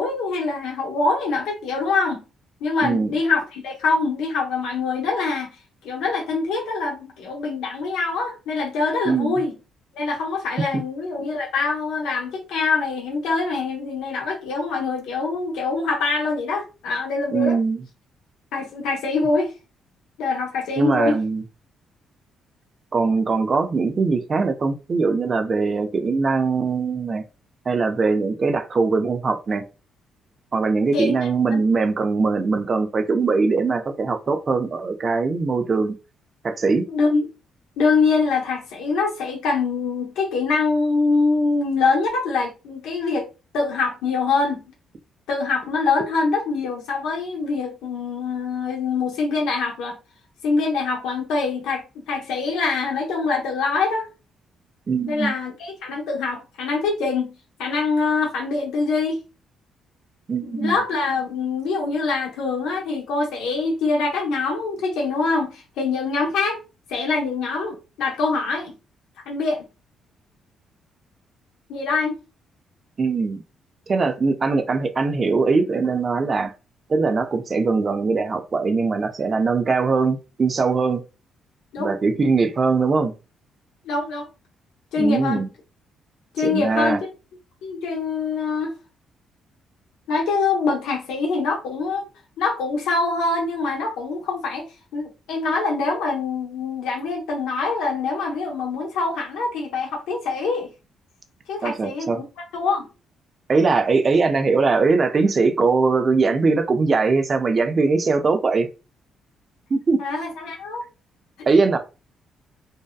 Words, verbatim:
hay là hậu bối này nọ các kiểu, đúng không? Nhưng mà ừ. đi học thì lại không, đi học là mọi người rất là kiểu rất là thân thiết, rất là kiểu bình đẳng với nhau á, nên là chơi rất là ừ. vui. Nên là không có phải là ví dụ như là tao làm chức cao này em chơi mày thì này nọ các kiểu, mọi người kiểu kiểu hòa tan luôn vậy đó. Đó, đây là vui ừ. thạc, thạc sĩ vui, đời học thạc sĩ nhưng mà vui. còn còn có những cái gì khác nữa không? Ví dụ như là về kỹ năng này, hay là về những cái đặc thù về môn học này, hoặc là những cái kỹ Kỹ năng mình mềm cần mình mình cần phải chuẩn bị để mà có thể học tốt hơn ở cái môi trường thạc sĩ. đương đương nhiên là thạc sĩ nó sẽ cần cái kỹ năng lớn nhất là cái việc tự học nhiều hơn. Tự học nó lớn hơn rất nhiều so với việc ừm, một sinh viên đại học rồi. Sinh viên đại học còn tùy, thạc thạc sĩ là nói chung là tự nói đó. Ừ. Nên là cái khả năng tự học, khả năng thuyết trình, khả năng ờ, phản biện tư duy. Ừ. Lớp là ừm, ví dụ như là thường á, thì cô sẽ chia ra các nhóm thuyết trình, đúng không? Thì những nhóm khác sẽ là những nhóm đặt câu hỏi, phản biện gì đó anh. Ừ. Thế là anh anh thì anh hiểu ý của em đang nói là tức là nó cũng sẽ gần gần như đại học vậy, nhưng mà nó sẽ là nâng cao hơn, chuyên sâu hơn Đúng, và kiểu chuyên nghiệp hơn, đúng không? đúng, đúng. Chuyên nghiệp hơn, Ừ. chuyên Xịn nghiệp hơn ha. chứ chuyên ờ, nói chứ bậc thạc sĩ thì nó cũng nó cũng sâu hơn, nhưng mà nó cũng không phải, em nói là nếu mà giảng viên từng nói là nếu mà ví dụ mà muốn sâu hẳn á, thì phải học tiến sĩ, chứ Sao thạc sao sĩ sao? cũng ăn thua. Ý là ý ý anh đang hiểu là ý là tiến sĩ cô giảng viên nó cũng dạy hay sao mà giảng viên ấy sale tốt vậy? À là sao? Ý anh là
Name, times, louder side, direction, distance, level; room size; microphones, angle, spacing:
voice 1, 0.0-2.2 2.6-5.5 5.8-9.5 9.9-17.6 18.5-19.5 20.2-21.2 30.9-31.1 31.5-31.6 36.9-37.2 37.8-43.3 43.5-44.6 45.3-50.0 50.4-54.1 55.1-59.2 60.4-66.6 66.9-68.7 69.3-69.6 71.7-72.2 81.7-81.9 83.8-84.3 84.9-85.4 86.3-87.1 87.6-88.7 90.1-92.0 92.4-94.6 94.9-100.7 101.5-102.2 102.5-102.9 110.0-110.8, left 4 dB, 90° left, 0.8 m, -24 dB
voice 2, 9.1-9.4 10.7-10.8 17.3-17.8 20.8-21.4 22.9-27.2 27.7-29.6 30.5-36.0 36.4-36.9 54.9-55.3 60.3-60.8 73.0-73.4 73.9-76.5 76.9-81.0 81.8-83.1 85.0-85.5 86.4-87.0 101.6-102.2 103.5-108.7 109.7-110.0 111.5-111.8, right 4 dB, 40° right, 0.4 m, -21 dB
2.7 x 2.2 x 2.2 m
cardioid pair, 90°, 0 cm